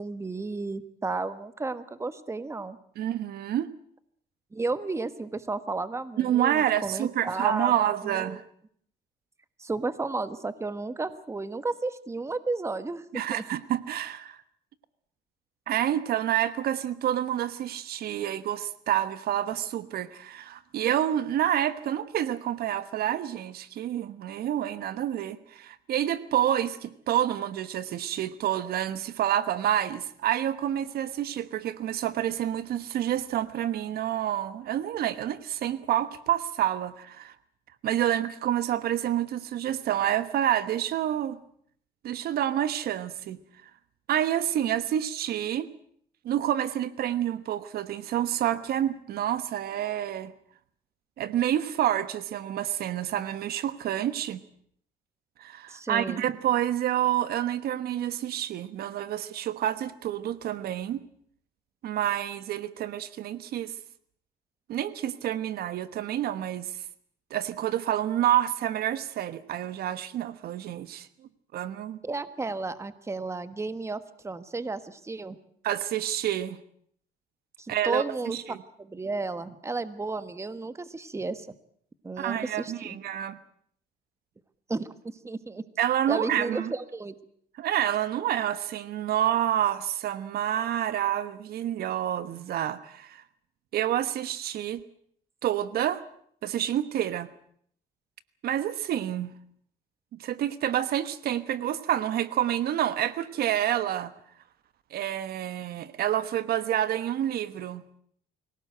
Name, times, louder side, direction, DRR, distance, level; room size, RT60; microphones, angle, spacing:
voice 1, 0.0-2.8 4.5-8.4 9.6-13.4 55.7-56.2 72.0-75.4 77.6-78.4 78.8-81.5 82.0-83.0 84.7-84.9 85.2-85.6 86.1-87.1, right 3 dB, 15° right, 12 dB, 1.4 m, -33 dB
voice 2, 3.0-3.7 6.2-8.4 13.1-14.4 15.7-37.3 37.8-41.4 42.0-43.7 44.1-45.7 46.2-50.3 51.2-54.4 55.4-61.0 61.8-63.7 64.7-66.7 67.3-71.1 71.5-72.0 75.6-76.6 77.7-78.6 82.2-83.4 85.8-86.7 87.6-93.2 93.7-94.8 95.4-96.0 96.4-97.3 98.4-99.3 100.2-104.1 104.9-107.8, right 11 dB, 65° right, 13 dB, 1.2 m, -28 dB
24.0 x 17.5 x 7.9 m, 0.65 s
cardioid pair, 110°, 17 cm